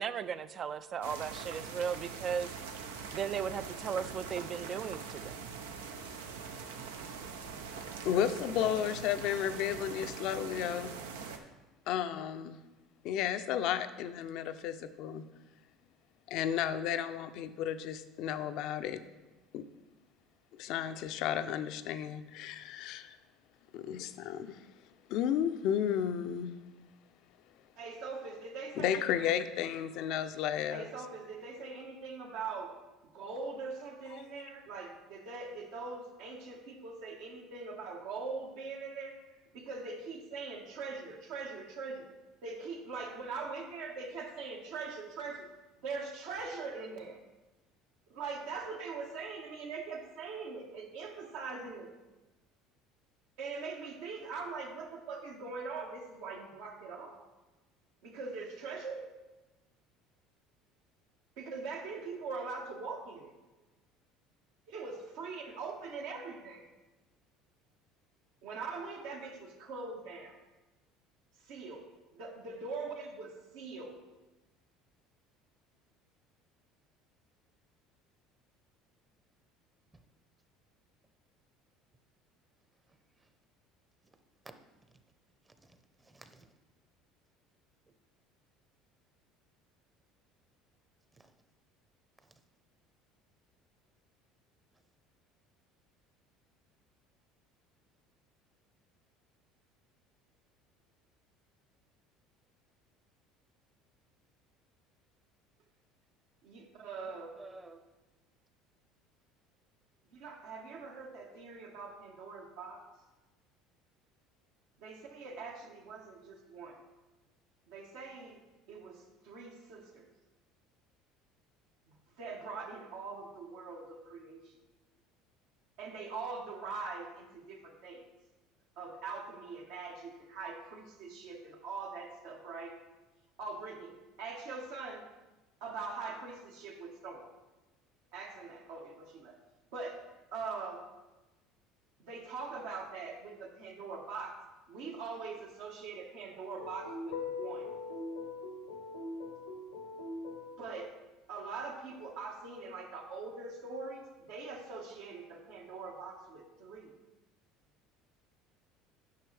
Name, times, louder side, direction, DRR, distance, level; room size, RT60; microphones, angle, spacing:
voice 1, 0.0-2.5 3.1-5.4, right 7 dB, 45° right, 13 dB, 0.4 m, -36 dB
sound 1, 1.0-11.4, right 5 dB, 90° right, 0.6 m, -43 dB
voice 2, 8.0-10.9 11.9-12.6 13.0-15.3 16.3-19.0 19.5-19.7 20.6-23.2 23.7-24.7 25.1-26.5 28.8-30.9 34.1-34.2, left 9 dB, 65° left, 11 dB, 0.5 m, -33 dB
voice 3, 27.8-29.0 30.7-32.7 33.1-39.2 39.5-42.1 42.4-45.5 45.8-47.2 48.1-51.9 53.4-57.2 58.0-59.0 61.4-63.3 64.7-66.6 68.4-70.4 71.4-71.9 72.1-74.0 106.4-107.4 110.1-112.8 114.8-116.8 117.7-118.4 118.7-120.0 121.9-124.5 125.8-128.0 128.8-132.8 133.4-135.1 135.6-137.3 138.1-139.4 139.7-140.0 140.3-140.8 142.0-144.4 144.7-147.7 150.6-151.0 151.3-156.9, right 4 dB, 70° right, 1 dB, 1.3 m, -42 dB
voice 4, 85.5-86.5 91.2-91.3 92.3-92.4 107.0-107.8, right 2 dB, 20° right, 8 dB, 0.8 m, -55 dB
sound 2, 146.5-150.6, left 3 dB, 90° left, 0.9 m, -41 dB
9.3 x 6.0 x 3.3 m, 1.1 s
hypercardioid pair, 75°, 0 cm